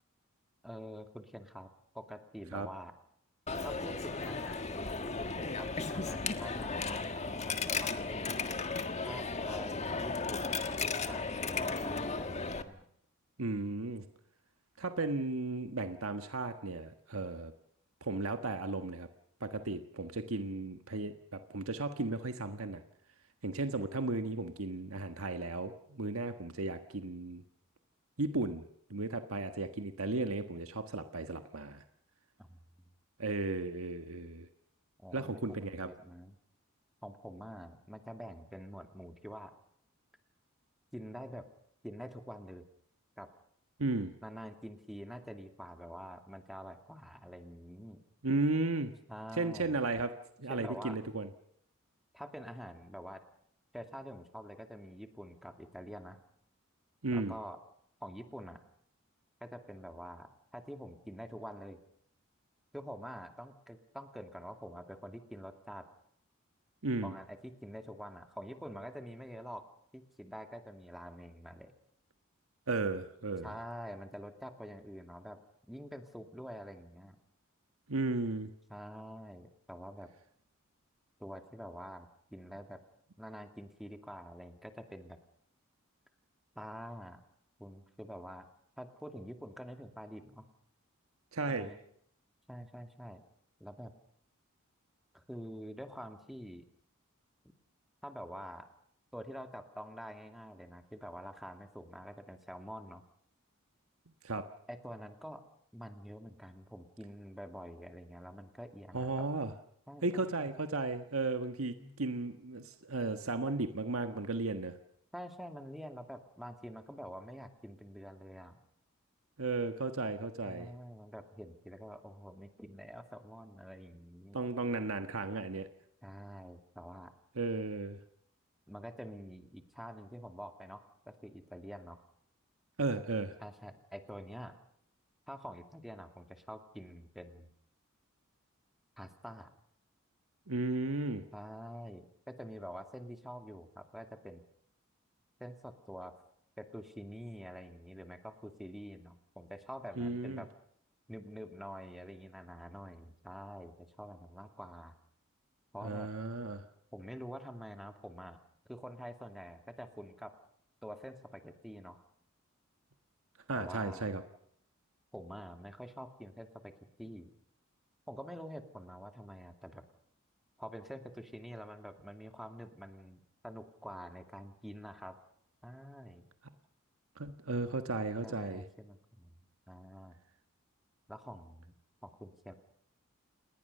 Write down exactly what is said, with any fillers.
เออคุณเคนครับปกติครับแล้วว่าถ้าพูดถึงอาหารเนาะอาหารไทยเนี่ยมันก็จะมีภาคไทยญี่ปุ่นแล้วก็เกาหลีอะไรอย่างเงี้ยอืมถ้าเป็นแบ่งตามชาติเนี่ยเออผมแล้วแต่อารมณ์เลยครับปกติผมจะกินพยแบบผมจะชอบกินไม่ค่อยซ้ำกันนะอย่างเช่นสมมติถ้ามื้อนี้ผมกินอาหารไทยแล้วมื้อหน้าผมจะอยากกินญี่ปุ่นมื้อถัดไปอาจจะอยากกินอิตาเลียนอะไรเงี้ยผมจะชอบสลับไปสลับมาอ๋อเออเออเอออ๋อแล้วของคุณผมเป็นไงครับเก็ตนะของผมอ่ะมันจะแบ่งเป็นหมวดหมู่ที่ว่ากินได้แบบกินได้ทุกวันเลยกับอืมนานๆกินทีน่าจะดีกว่าแบบว่ามันจะอร่อยกว่าอะไรอย่างนี้อืมใชเช่นเช่นอะไร่ครับอะไรที่กิเช่นแบบว่า นได้ทุกวันถ้าเป็นอาหารแบบว่าเชื้อชาติที่ผมชอบเลยก็จะมีญี่ปุ่นกับอิตาเลียนนะอืมแล้วก็ของญี่ปุ่นอ่ะก็จะเป็นแบบว่าถ้าที่ผมกินได้ทุกวันเลยคือผมอ่ะต้องต้องเกริ่นก่อนว่าผมอ่ะเป็นคนที่กินรสจัดอืมเพราะงั้นไอ้ที่กินได้ทุกวันอ่ะของญี่ปุ่นมันก็จะมีไม่เยอะหรอกที่คิดได้ก็จะมีราเมงมาเลยเออเออใช่มันจะรสจัดกว่าอย่างอื่นเนาะแบบยิ่งเป็นซุปด้วยอะไรอย่างเงี้ยอืมใช่แต่ว่าแบบ ตัวที่แบบว่ากินแล้วแบบนานๆกินทีดีกว่าอะไรอย่างเงี้ยก็จะเป็นแบบปลาคุณคือแบบว่าถ้าพูดถึงญี่ปุ่นก็นึกถึงปลาดิบเนาะใช่ใช่ไหมใช่ใช่ใช่แล้วแบบคือด้วยความที่ถ้าแบบว่าตัวที่เราจับต้องได้ง่ายๆเลยนะที่แบบว่าราคาไม่สูงมากก็จะเป็นแซลมอนเนาะครับไอตัวนั้นก็มันเยอะเหมือนกันผมกินบ่อยๆอะไรเงี้ยแล้วมันก็เอียนอ๋ออ่ะแบบใช่เฮ้ยเข้าใจใช่ใช่ เข้าใจเออบางทีกินเอ่อแซลมอนดิบมากๆมันก็เลี่ยนเนอะใช่ใช่มันเลี่ยนแล้วแบบบางทีมันก็แบบว่าไม่อยากกินเป็นเดือนเลยอ่ะเออเข้าใจเข้าใจใช่มันแบบเห็นทีแล้วก็แบบโอ้โหไม่กินแล้วแซลมอนอะไรอย่างนี้ต้องต้องนานๆครั้งอ่ะอันเนี้ยใช่แต่ว่าเออมันก็จะมีอีกชาติหนึ่งที่ผมบอกไปเนาะก็คืออิตาเลียนเนาะเออเออใช่ใช่ไอตัวเนี้ยถ้าของอิตาเลียนอ่ะผมจะชอบกินเป็นพาสต้าอืมใช่ก็จะมีแบบว่าเส้นที่ชอบอยู่ครับก็จะเป็นเส้นสดตัวเฟตตูชินี่อะไรอย่างนี้หรือไม่ก็ฟูซิลี่เนาะผมจะชอบแบบอืนั้นเป็นมแบบหนึบหนึบหน่อยอะไรอย่างนี้หนาๆหน่อยใช่จะชอบแบบนั้นมากกว่าเพราะอ่แบบาผมไม่รู้ว่าทำไมนะผมอ่ะคือคนไทยส่วนใหญ่ก็จะคุ้นกับตัวเส้นสปาเกตตี้เนาะอ่าใช่แต่ว่าใช่ครับผมอ่ะไม่ค่อยชอบกินเส้นสปาเกตตี้ผมก็ไม่รู้เหตุผลนะว่าทำไมอ่ะแต่แบบพอเป็นเส้นเฟตตูชินี่แล้วมันแบบมันมีความหนึบมันสนุกกว่าในการกินนะครับใช่เออเข้าใจเข้าใจ ใช่ใช่เส้นมันกว่าอ่าแล้วของของคุณเคียบ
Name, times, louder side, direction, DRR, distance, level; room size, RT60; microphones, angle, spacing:
voice 1, 0.6-1.7 1.9-2.9 3.6-8.3 9.1-12.9 32.4-32.9 35.0-35.6 35.8-36.4 37.0-39.5 40.9-41.5 41.8-42.6 43.2-43.3 44.2-48.0 49.1-49.8 50.5-51.0 52.1-53.2 53.7-56.2 57.1-57.6 58.0-58.6 59.4-61.8 62.7-65.9 67.0-69.6 69.9-71.7 73.4-75.4 75.7-77.2 78.7-80.1 81.2-82.8 83.2-85.2 86.6-87.2 87.6-88.5 88.8-90.5 91.5-91.8 92.5-93.2 93.6-93.9 95.1-96.6 98.0-98.7 99.1-103.0 104.7-105.4 105.7-109.3 109.9-110.5 111.7-112.2 115.1-118.6 120.4-124.4 126.0-127.1 128.7-132.0 133.4-134.5 135.3-137.5 139.0-139.5 141.3-144.4 145.4-146.1 146.6-150.5 151.1-154.9 155.7-156.1 156.9-158.4 158.7-160.3 160.8-162.0 163.5-164.1 165.1-166.7 167.0-167.3 168.1-169.8 170.6-175.2 175.6-176.2 178.2-179.4 179.7-180.2 181.1-181.7 182.0-182.5, equal, ahead, 6 dB, 2.4 m, -47 dB
Coin (dropping), 3.5-12.6, left 4 dB, 30° left, 1.5 m, -35 dB
voice 2, 13.4-14.0 14.8-17.5 18.0-19.1 19.4-22.8 23.4-27.4 28.2-28.6 28.9-31.8 33.2-34.5 35.1-35.9 43.8-44.1 48.2-48.9 49.3-51.3 57.0-57.3 66.8-67.1 72.7-73.5 77.9-78.5 91.3-91.7 104.2-104.5 108.9-109.5 110.0-114.8 119.4-120.7 124.3-125.7 127.4-128.0 132.8-133.3 140.5-141.2 150.0-150.4 155.8-156.6 163.5-164.2 177.2-178.6, right 3 dB, 85° right, 8 dB, 1.5 m, -35 dB
29.0 x 21.0 x 6.7 m, 0.66 s
head